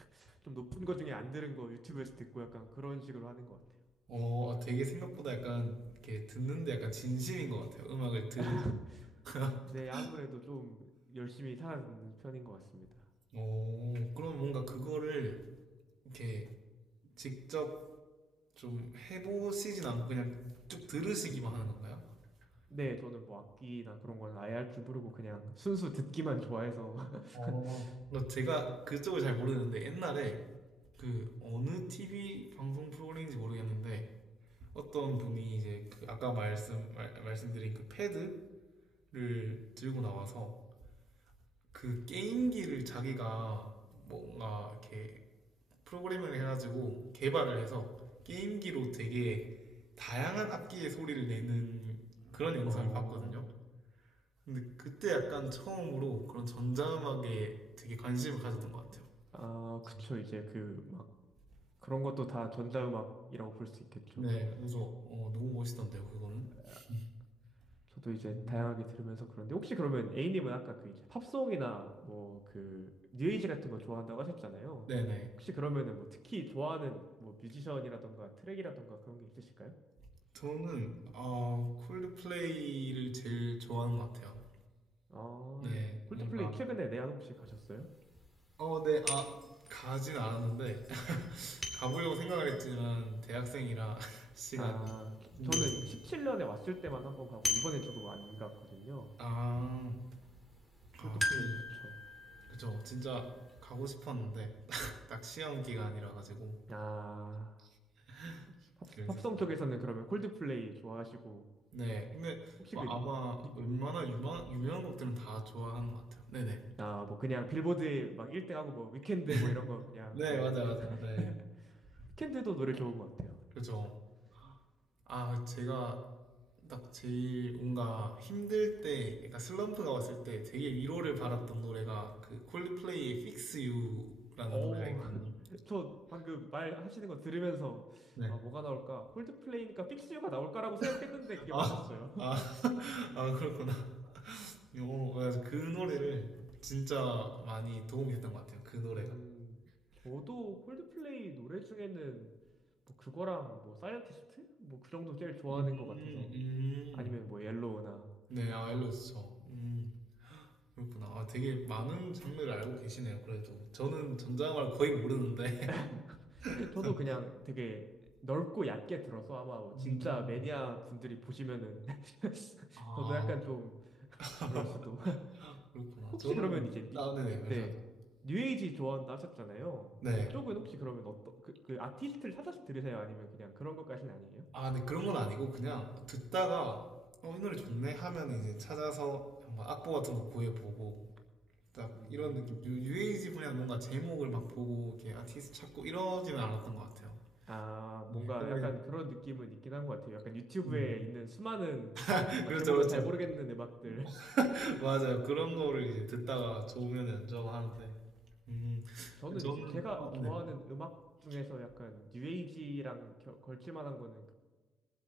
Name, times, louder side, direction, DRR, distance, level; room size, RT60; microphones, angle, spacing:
voice 1, 0.1-3.6 8.4-8.7 9.7-12.9 22.7-27.9 52.7-53.5 59.3-61.0 61.8-64.2 66.6-66.8 68.0-74.9 75.4-79.8 85.1-87.9 94.6-99.1 101.0-102.0 106.7-107.6 108.5-111.4 112.6-113.0 113.4-113.5 116.8-120.5 121.2-121.3 121.6-121.8 122.2-123.4 134.5-142.2 148.9-149.6 150.0-152.3 153.0-156.3 157.0-158.1 165.7-167.9 168.2-173.8 174.5-175.2 176.2-177.0 177.5-177.7 178.2-180.0 180.3-184.5 191.9-192.6 197.5-202.0 202.4-204.4 209.2-210.9 211.2-214.3, right 2 dB, 30° right, 5 dB, 1.2 m, -41 dB
voice 2, 4.1-5.7 6.0-8.8 9.2-9.6 9.9-10.1 13.3-15.4 16.1-16.4 17.2-17.7 18.6-20.3 20.7-22.0 27.3-30.4 31.0-34.0 34.7-38.3 39.1-40.5 41.7-45.1 45.9-47.9 48.2-49.4 50.0-52.0 52.2-53.5 54.5-59.0 59.9-60.0 64.2-67.0 68.3-68.7 74.9-75.3 80.3-80.9 81.1-84.4 85.6-86.5 88.6-89.3 89.7-94.9 95.4-95.7 99.2-100.0 100.9-101.6 102.5-103.3 103.6-106.5 108.1-108.5 109.0-109.1 111.7-116.6 119.3-119.6 120.1-121.3 122.0-122.1 123.6-124.0 124.3-124.6 125.1-126.0 126.6-135.3 138.2-138.3 140.8-141.0 141.4-141.7 142.2-143.9 144.1-146.3 146.6-149.1 155.5-157.1 158.3-159.9 160.2-160.5 160.8-165.7 166.4-166.9 169.7-170.1 172.8-173.3 174.2-174.7 175.4-176.6 176.9-177.7 180.0-180.4 184.5-186.8 187.2-191.0 191.7-197.2 198.1-198.7 200.6-200.9 202.0-203.0 203.9-207.9 208.5-210.3, right 2 dB, 70° right, 5 dB, 1.9 m, -38 dB
sound 1, 87.6-87.7 88.2-88.3 89.1-93.7 94.2-94.3 94.6-95.0 95.3-96.4 96.6-98.6 99.0-99.1 99.5-99.8 101.2-103.6 103.9-104.0, left 2 dB, 10° right, 2.6 m, -40 dB
21.0 x 8.0 x 4.2 m, 1.3 s
cardioid pair, 90°, 0 cm